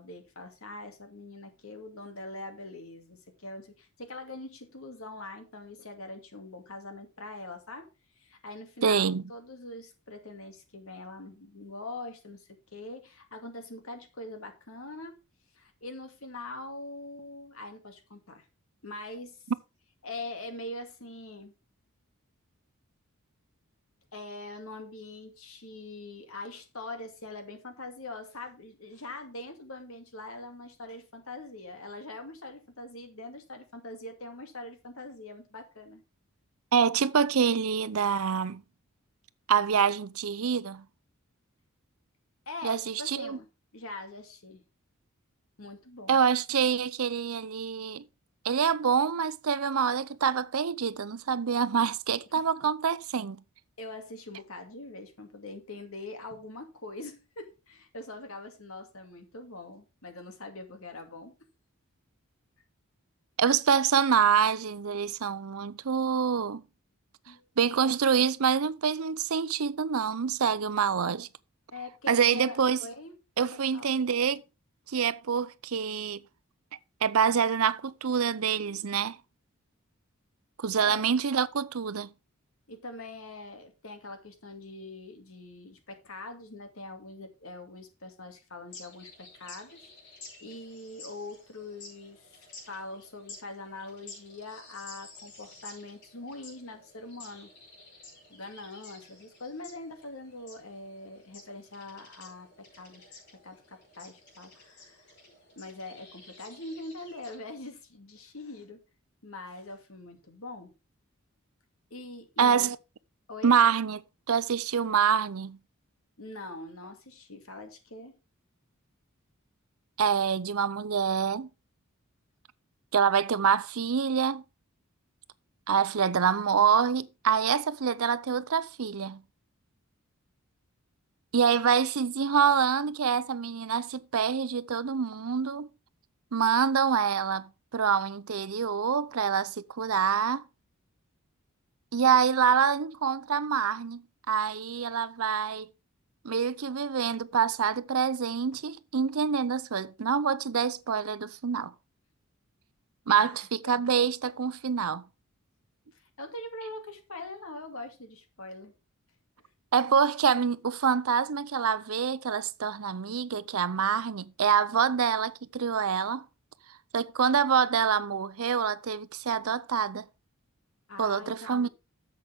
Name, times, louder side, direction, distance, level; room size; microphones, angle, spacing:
voice 1, 0.0-7.9 8.2-15.2 15.5-18.5 18.8-19.4 20.0-21.5 24.1-36.0 42.5-43.5 43.7-44.6 45.6-46.2 52.3-52.5 53.8-61.4 67.3-67.4 71.7-73.2 73.5-73.9 80.8-81.0 82.7-97.5 98.3-105.0 105.6-108.8 109.2-110.7 111.9-112.7 113.3-113.6 116.2-118.1 153.2-153.3 153.6-153.7 155.9-158.7 170.9-171.7, left 2 dB, 75° left, 2.4 m, -43 dB
voice 2, 8.8-9.2 36.7-38.6 39.5-40.8 42.6-43.4 46.1-48.0 48.4-53.4 63.4-66.6 67.6-71.3 72.1-72.8 73.4-74.4 74.9-76.2 77.0-79.2 80.6-82.1 112.4-112.8 113.4-114.0 114.3-115.6 120.0-121.5 122.9-124.4 125.7-129.2 131.3-135.7 136.3-140.4 141.9-145.7 146.2-151.7 153.1-155.0 159.7-166.2 166.9-170.1 171.0-171.7, right 7 dB, 85° right, 0.6 m, -26 dB
sound 1, 88.7-107.4, left 3 dB, 55° left, 5.1 m, -52 dB
10.5 x 7.6 x 3.5 m
head